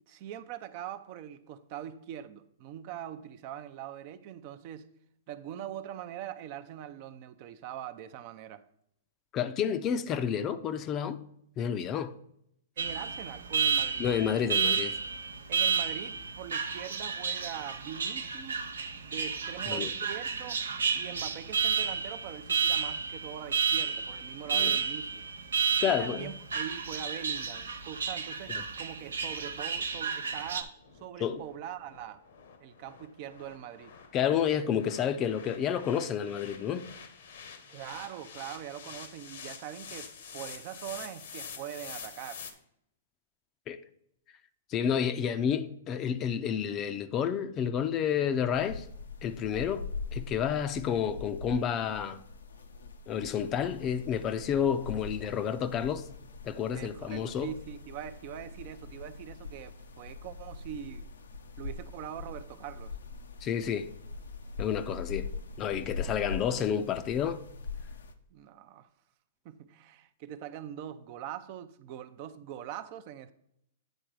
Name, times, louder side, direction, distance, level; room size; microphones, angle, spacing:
voice 1, 0.1-5.0 5.3-8.6 12.8-14.1 15.5-18.7 19.0-20.6 20.9-25.2 25.9-32.3 32.6-33.9 37.6-42.5 56.7-61.1 61.6-63.0 68.3-68.9 69.4-73.3, right 10 dB, 45° right, 0.5 m, -42 dB
voice 2, 9.3-11.2 11.6-12.1 14.0-15.0 19.7-19.9 24.5-24.8 25.8-26.3 28.5-28.6 31.2-31.4 34.1-36.9 43.7-43.8 44.7-48.8 49.2-49.8 50.1-52.2 53.1-56.1 56.4-57.5 63.4-63.9 64.6-65.3 65.6-67.4, left 8 dB, 30° left, 0.5 m, -30 dB
Alarm, 12.8-30.6, right 6 dB, 90° right, 0.7 m, -31 dB
sound 1, 27.4-42.5, left 6 dB, 75° left, 1.0 m, -48 dB
sound 2, 48.5-68.1, left 4 dB, 90° left, 0.6 m, -42 dB
8.9 x 4.0 x 4.6 m
hypercardioid pair, 130°, 0 cm